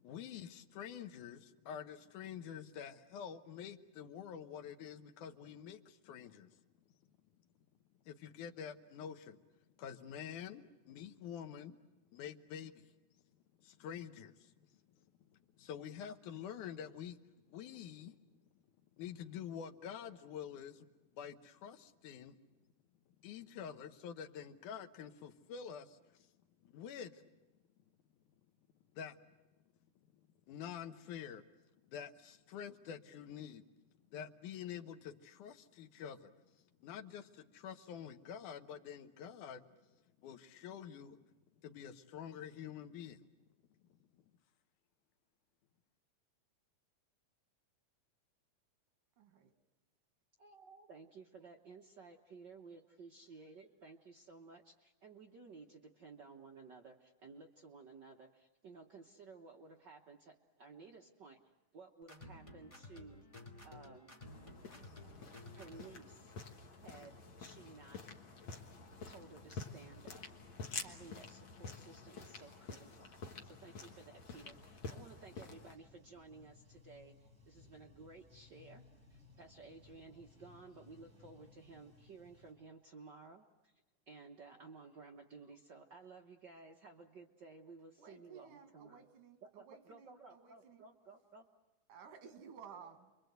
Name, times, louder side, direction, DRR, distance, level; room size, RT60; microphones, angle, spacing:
voice 1, 0.0-6.6 8.1-9.4 9.8-11.8 12.1-12.9 13.6-18.4 19.0-20.9 21.1-22.4 23.2-26.3 26.6-27.2 28.9-29.2 30.5-31.4 31.8-33.7 34.1-39.6 40.2-41.2 41.6-43.2, left 8 dB, 80° left, 8 dB, 2.6 m, -48 dB
voice 2, 49.2-49.5 88.0-90.9 91.9-93.1, right 7 dB, 85° right, 7 dB, 3.3 m, -56 dB
voice 3, 50.4-61.4 61.7-63.2 63.6-64.1 65.5-66.3 66.8-68.0 69.1-70.2 70.8-73.1 73.4-83.7 84.1-89.0 89.4-91.5, right 4 dB, 65° right, 2 dB, 1.1 m, -56 dB
sound 1, 62.0-66.1, left 2 dB, 10° left, 2.7 m, -54 dB
sound 2, 64.3-75.8, left 4 dB, 50° left, 1.8 m, -49 dB
Bathtub (filling or washing), 68.5-82.5, left 4 dB, 20° right, 5.3 m, -64 dB
30.0 x 23.5 x 8.0 m, 1.1 s
omnidirectional pair, 3.5 m